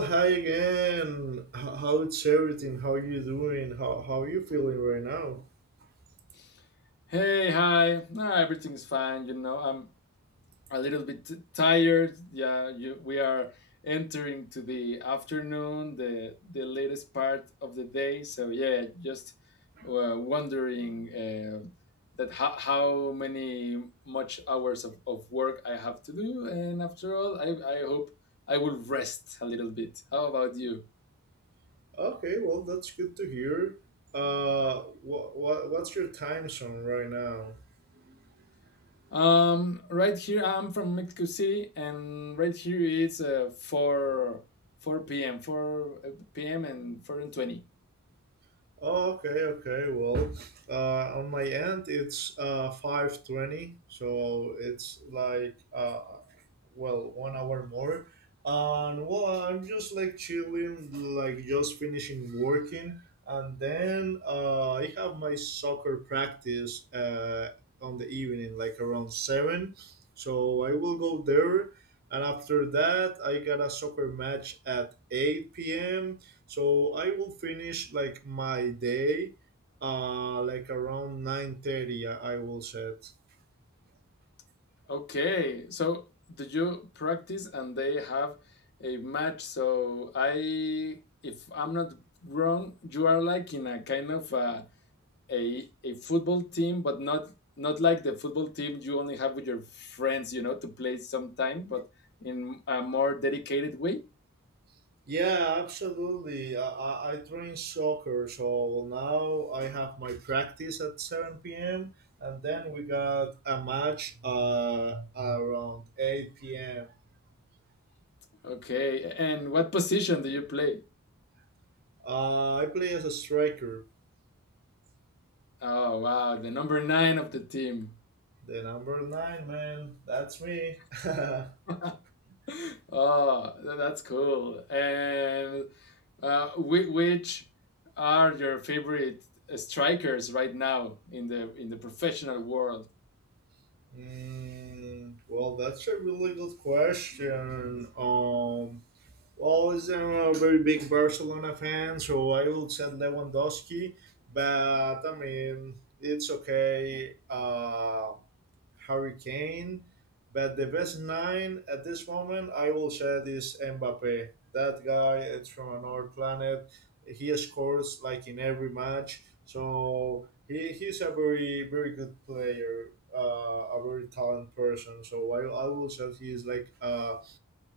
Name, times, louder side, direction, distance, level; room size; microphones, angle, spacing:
voice 1, 0.0-5.4 19.8-19.9 32.0-33.7 34.1-37.6 48.8-56.2 56.7-58.0 58.4-67.6 67.8-71.7 72.1-76.2 76.5-79.3 79.8-83.1 105.1-111.9 112.2-116.9 122.0-123.8 128.4-131.5 143.9-148.8 149.4-153.9 154.3-155.7 156.0-158.2 158.8-159.9 160.3-164.3 164.5-166.7 167.1-169.2 169.5-177.4, right 3 dB, 45° right, 0.6 m, -31 dB
voice 2, 7.1-9.8 10.7-13.5 13.8-19.2 19.8-21.7 22.2-28.1 28.5-30.8 39.1-44.4 44.9-47.6 84.9-86.0 86.4-88.4 88.8-94.6 95.3-101.8 102.2-104.0 118.4-120.8 125.6-127.9 131.7-132.0 132.5-135.7 136.2-137.4 138.0-139.2 139.5-142.8, left 3 dB, 50° left, 0.7 m, -29 dB
4.8 x 4.3 x 2.4 m
head